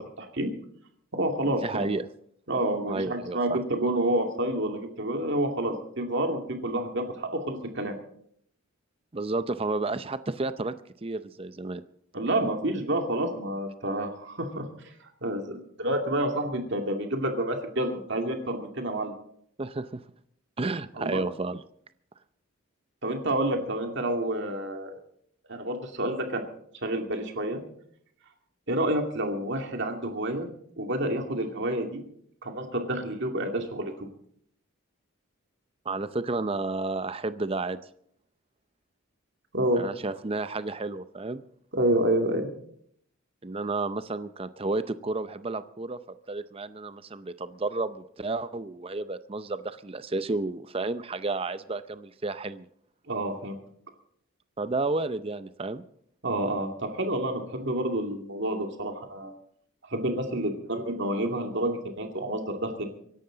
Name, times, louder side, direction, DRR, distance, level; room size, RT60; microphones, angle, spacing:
voice 1, 0.2-0.5 1.1-1.9 2.5-7.9 12.1-14.7 15.0-19.1 20.9-21.2 23.0-25.0 25.5-26.5 26.8-27.6 28.7-30.5 30.8-32.0 32.4-33.9 39.5-39.8 41.7-42.5 53.1-53.6 56.2-59.3 59.9-62.8, right 1 dB, 55° right, 4 dB, 2.4 m, -29 dB
voice 2, 1.5-2.0 2.9-3.6 9.1-10.7 11.0-11.8 19.6-20.0 20.6-21.6 35.9-37.8 39.8-41.4 43.4-46.0 46.3-52.7 54.6-55.8, right 3 dB, 25° right, 12 dB, 0.6 m, -31 dB
24.5 x 11.5 x 3.9 m, 0.66 s
head